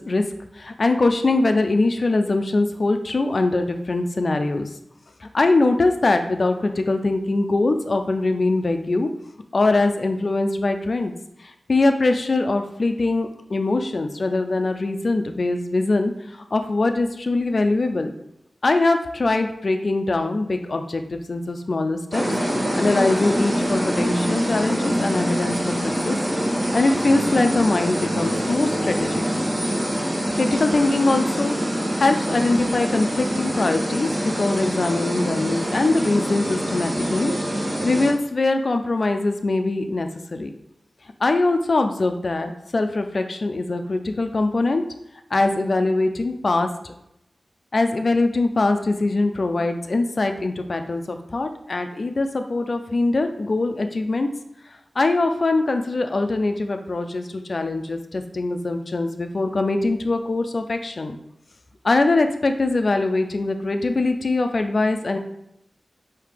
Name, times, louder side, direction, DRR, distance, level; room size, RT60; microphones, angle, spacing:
voice 1, 0.6-4.7 5.2-9.1 9.5-11.1 11.7-18.1 18.6-22.2 22.8-26.2 26.7-29.2 30.4-40.5 41.2-44.8 45.3-46.9 47.7-54.3 55.0-61.2 61.8-65.2, left 2 dB, 60° left, 6 dB, 0.4 m, -22 dB
sound 1, 22.1-38.1, equal, 35° right, 1.1 m, -25 dB
4.8 x 2.8 x 3.5 m, 0.80 s
cardioid pair, 40°, 0 cm